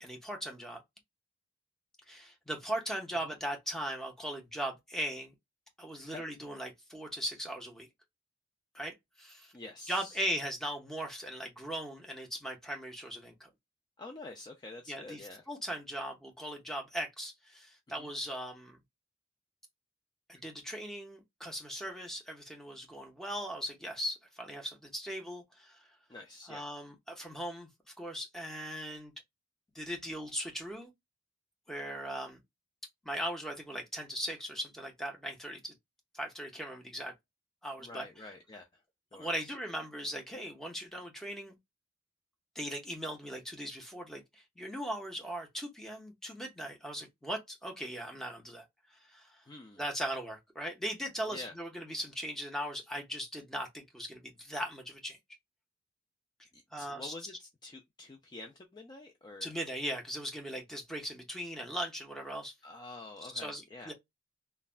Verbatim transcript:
and a part-time job. The part-time job at that time, I'll call it job A, I was Okay. literally doing like four to six hours a week, right? Job Yes. A has now morphed and like grown, and it's my primary source of income. Oh, nice. Okay, that's Yeah, good. the Yeah. full-time job, we'll call it job X. That Mhm. was um I did the training, customer service, everything was going well. I was like, yes, I finally have something stable. Nice. Yeah. Um uh, from home, of course, and they did the old switcheroo where um my hours were I think were like ten to six or something like that, or nine thirty to five thirty. Can't remember the exact hours, but Right, right. Yeah. No what I do worries. remember is like, hey, once you're done with training, they like emailed me like two days before, like your new hours are two p m to midnight. I was like, what? Okay, yeah, I'm not gonna do that. Hmm. That's not gonna work, right? They did tell us Yeah. there were gonna be some changes in hours. I just did not think it was gonna be that much of a change. Y- So Uh, what was it? s- two two p m to midnight to or? midnight, yeah, because it was gonna be like this breaks in between and lunch and whatever else. Oh, So I okay. was, yeah. Yeah.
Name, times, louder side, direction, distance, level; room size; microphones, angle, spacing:
voice 1, 0.0-0.8 2.1-5.3 5.8-7.9 8.7-9.5 9.9-13.5 14.9-15.2 15.5-18.8 20.3-25.9 26.5-27.7 28.0-29.1 29.7-30.9 31.7-32.4 33.0-35.7 36.1-37.1 37.6-38.0 39.2-41.5 42.5-48.6 49.1-49.4 49.8-55.2 56.7-57.1 59.4-62.5 63.3-63.9, equal, 5° left, 0.8 m, -39 dB
voice 2, 9.5-10.3 14.0-15.5 17.9-18.1 26.1-26.7 37.8-38.8 39.1-39.5 49.4-49.8 51.3-51.5 56.5-59.6 62.6-63.9, left 2 dB, 20° left, 0.4 m, -48 dB
3.2 x 2.2 x 2.3 m
head